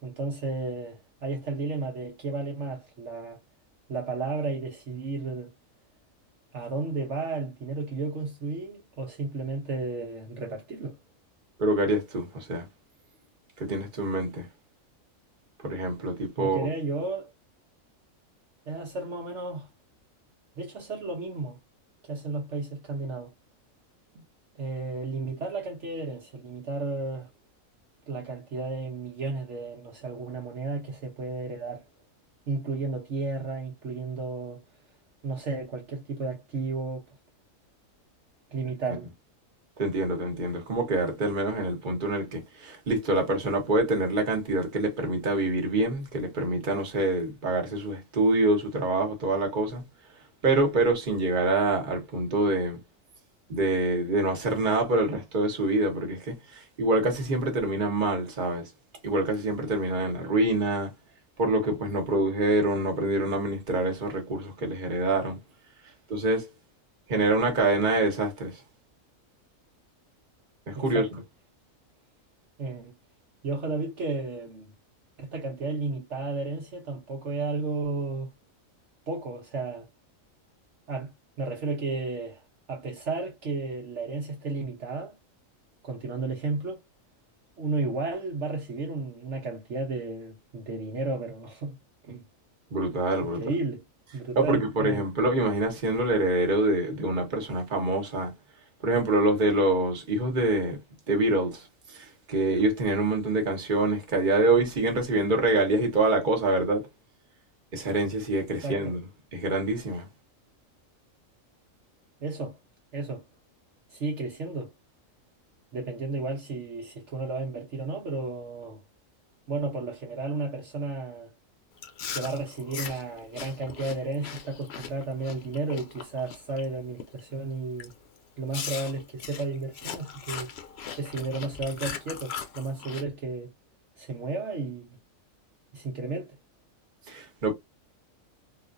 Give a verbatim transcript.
Entonces, ahí está el dilema de qué vale más, la, la palabra y decidir a dónde va el dinero que yo construí o simplemente repartirlo. Pero ¿qué harías tú? O sea, ¿qué tienes tú en mente? Por ejemplo, Lo que tipo, haría yo es hacer más o menos, de hecho, hacer lo mismo que hacen los países escandinavos. Eh, limitar la cantidad de herencia, limitar eh, la cantidad de millones de, no sé, alguna moneda que se puede heredar, incluyendo tierra, incluyendo, no sé, cualquier tipo de activo, limitarlo. te entiendo, te entiendo. Es como quedarte al menos en el punto en el que, listo, la persona puede tener la cantidad que le permita vivir bien, que le permita, no sé, pagarse sus estudios, su trabajo, toda la cosa, pero, pero sin llegar a- al punto de, de, de no hacer nada por el resto de su vida, porque es que igual casi siempre termina mal, ¿sabes? Igual casi siempre terminan en la ruina, por lo que pues no produjeron, no aprendieron a administrar esos recursos que les heredaron. Entonces, genera una cadena de desastres. Es curioso. Exacto. Eh, y ojo, David, que esta cantidad limitada de herencia tampoco es algo poco, o sea, a- me refiero a que a pesar que la herencia esté limitada, continuando el ejemplo, uno igual va a recibir un- una cantidad de, de dinero, pero Brutal, brutal. increíble, No, porque, brutal. por Eh, ejemplo, imagina siendo el heredero de, de una persona famosa. Por ejemplo, los de los hijos de, de Beatles, que ellos tenían un montón de canciones que a día de hoy siguen recibiendo regalías y toda la cosa, ¿verdad? Esa herencia sigue exacto, creciendo, es grandísima. eso, eso, sigue creciendo, dependiendo igual si, si es que uno lo va a invertir o no, pero bueno, por lo general una persona que va a recibir una gran cantidad de herencia está acostumbrada también al dinero y quizás sabe de administración y lo más probable es que sepa de inversión, así que ese dinero no se va a quedar quieto, lo más seguro es que se mueva y, y se incremente. No,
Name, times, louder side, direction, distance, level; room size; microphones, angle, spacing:
voice 1, 0.0-3.4 3.9-5.5 6.5-11.0 16.4-17.3 18.7-19.7 20.6-21.6 22.0-23.3 24.1-24.2 24.5-27.3 28.1-31.8 32.5-34.6 35.2-37.1 38.5-39.1 70.7-71.1 72.6-73.0 73.4-74.7 75.2-78.3 79.1-79.9 80.9-81.1 81.4-82.4 82.7-85.1 85.8-86.8 87.6-91.8 92.0-92.3 93.2-93.8 94.1-95.0 108.6-109.0 112.2-112.6 112.9-113.2 113.9-114.7 115.7-118.8 119.5-121.3 122.1-127.9 128.4-130.5 131.0-133.5 134.0-135.0 135.7-136.4, right 3 dB, 65° right, 1.1 m, -33 dB
voice 2, 11.6-12.7 13.6-14.5 15.6-16.7 39.8-49.8 50.4-52.8 53.5-58.7 59.0-60.9 61.4-65.4 66.1-66.5 67.1-68.6 70.7-71.0 92.7-93.4 94.3-98.3 98.8-100.8 101.1-101.7 101.9-106.9 107.7-109.0 109.3-110.1 137.1-137.5, right 2 dB, 40° right, 1.2 m, -26 dB
Chewing mastication, 121.8-126.6 127.0-127.3 127.8-127.9 128.5-133.0, left 7 dB, 60° left, 0.8 m, -39 dB
3.8 x 2.4 x 2.6 m
omnidirectional pair, 1.4 m